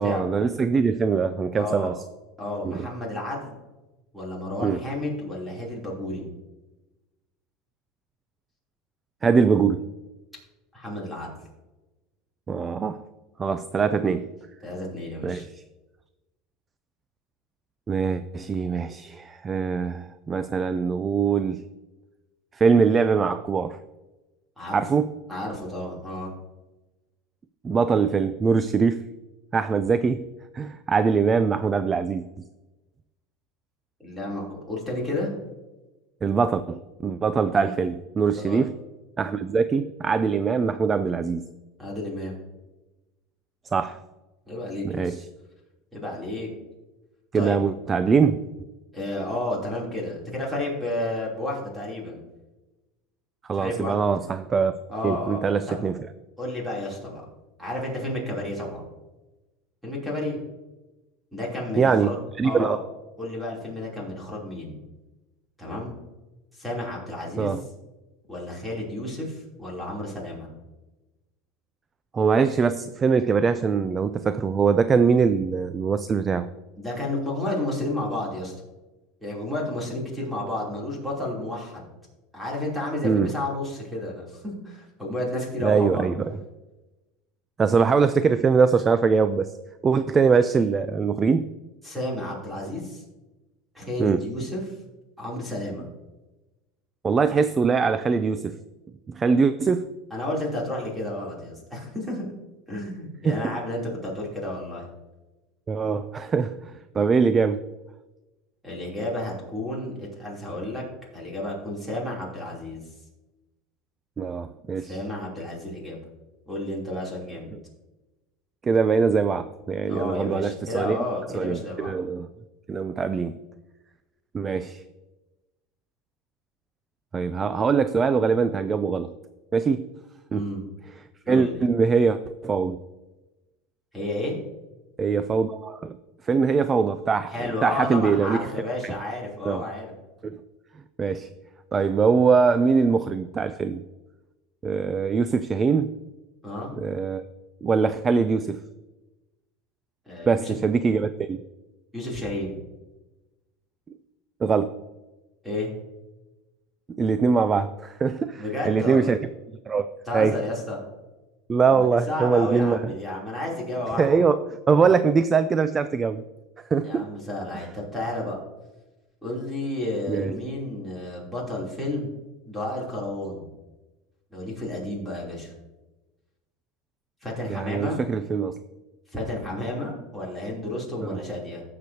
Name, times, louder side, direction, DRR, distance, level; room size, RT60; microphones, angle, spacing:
voice 1, 0.0-2.0 2.6-2.9 4.6-4.8 9.2-9.8 12.5-13.0 13.4-14.3 15.2-15.5 17.9-21.6 22.5-23.8 24.7-25.1 27.6-29.0 29.5-32.3 36.2-38.7 39.2-41.5 43.7-44.0 44.8-45.2 47.3-48.4 53.4-54.7 55.0-56.1 61.8-62.8 67.4-67.6 72.1-76.5 83.0-83.3 85.6-86.3 87.6-89.5 89.8-91.5 94.0-94.2 97.0-98.6 99.1-99.9 103.2-103.6 105.7-107.6 114.2-115.0 117.5-117.6 118.6-121.0 121.3-122.3 122.7-123.4 124.3-124.8 127.1-129.1 129.5-129.9 130.3-130.5 131.3-132.8 135.0-136.0 136.2-138.5 138.8-138.9 139.4-139.7 140.2-140.4 141.0-141.3 141.7-143.8 144.6-145.9 146.8-147.2 147.6-148.6 150.3-151.4 154.4-154.7 157.0-159.2 159.7-160.3 161.5-162.9 164.0-166.2 166.6-167.1 170.1-170.4 177.5-178.6 181.0-181.2, right 5 dB, 20° right, 12 dB, 0.3 m, -22 dB
voice 2, 1.6-2.0 2.4-3.6 4.1-6.2 10.7-11.3 14.6-15.4 24.6-24.8 25.3-26.3 34.0-35.3 37.5-37.7 38.3-38.6 41.8-42.3 44.5-45.1 45.9-46.5 47.3-47.6 48.9-52.2 53.5-54.0 54.9-55.8 56.4-57.2 57.6-58.8 59.8-60.4 61.3-62.2 62.4-62.8 63.2-64.8 65.6-65.9 66.5-67.5 68.3-70.5 76.8-78.5 79.2-81.8 82.3-86.1 91.8-93.0 93.7-94.8 95.2-95.8 100.1-102.3 102.7-104.9 108.6-110.8 111.1-112.8 114.8-116.0 116.5-117.5 119.9-121.9 130.3-130.6 131.2-131.6 133.9-134.4 137.3-139.9 146.4-146.7 150.0-150.6 151.9-152.5 155.4-155.7 158.4-159.1 160.1-160.8 161.7-164.0 166.8-168.4 169.2-172.1 172.5-173.5 174.3-175.5 177.2-178.0 179.1-181.6, left 1 dB, ahead, -3 dB, 3.1 m, -31 dB
16.0 x 6.7 x 2.8 m, 1.1 s
supercardioid pair, 145°, 0 cm